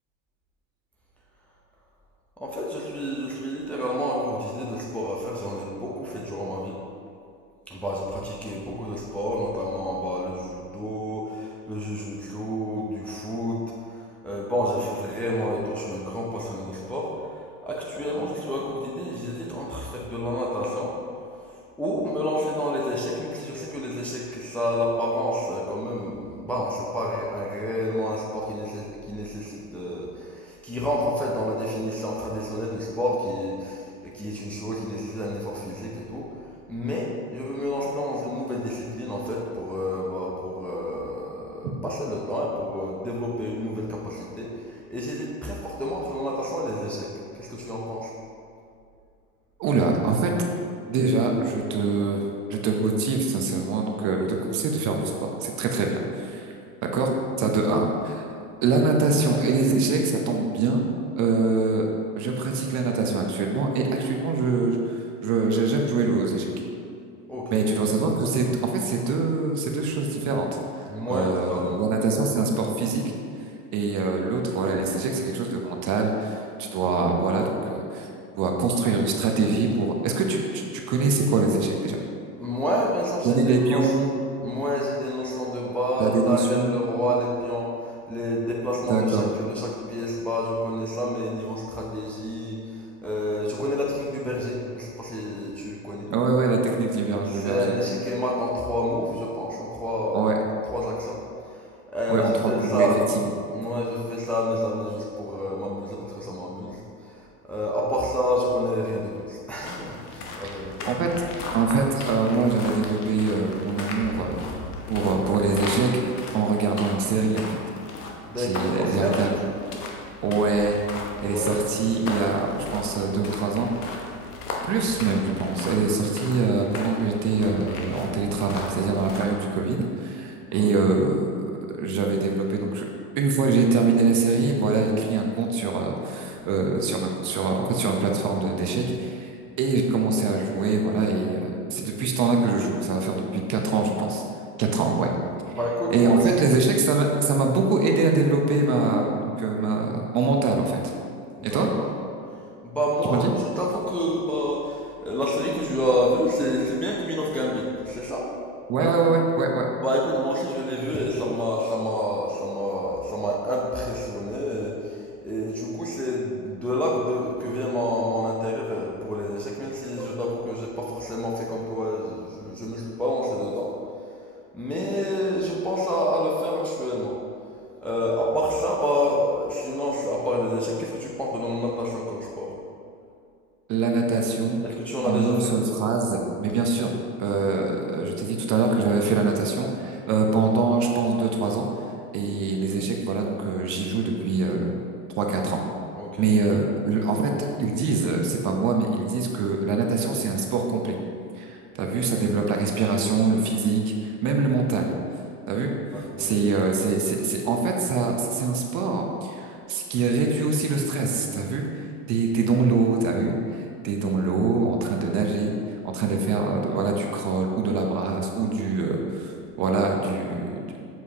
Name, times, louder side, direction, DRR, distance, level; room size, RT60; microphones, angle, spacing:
voice 1, 2.4-6.8 7.7-13.6 13.9-20.9 21.4-36.3 36.7-47.1 47.4-48.1 67.3-67.7 70.9-71.8 82.4-83.9 84.4-96.1 97.2-100.3 100.7-101.2 101.5-101.6 101.9-103.0 103.5-110.7 117.9-119.3 121.1-121.7 130.5-130.7 145.5-146.3 151.4-151.9 152.6-158.3 158.8-158.9 159.8-173.7 174.5-177.1 177.8-182.5 184.6-185.5 196.0-196.3 205.9-206.4, equal, 5° left, -4 dB, 0.6 m, -28 dB
voice 2, 49.6-50.3 50.9-56.5 56.8-57.1 57.4-58.2 58.6-60.8 61.2-61.8 62.2-66.7 67.5-73.0 73.7-78.1 78.4-82.0 83.2-84.1 86.0-86.7 88.9-89.3 96.1-97.7 100.1-100.4 102.1-102.9 103.1-103.3 110.4-110.5 110.8-111.1 111.5-114.4 114.9-117.6 118.3-119.3 120.2-123.9 124.6-131.3 131.8-132.9 133.2-139.3 139.6-144.2 144.6-145.1 145.5-145.6 145.9-150.9 151.4-151.7 153.1-153.3 158.7-159.7 183.7-184.6 185.0-186.9 187.2-191.7 192.1-194.7 195.2-195.6 196.2-197.3 197.6-201.0 201.4-204.9 205.5-211.7 212.1-219.3 219.6-220.7, right 4 dB, 40° right, 2 dB, 0.8 m, -24 dB
Footsteps on gravel by canal, 109.6-129.4, left 3 dB, 80° left, 1.0 m, -37 dB
7.4 x 4.6 x 2.8 m, 2.4 s
hypercardioid pair, 100°, 45 cm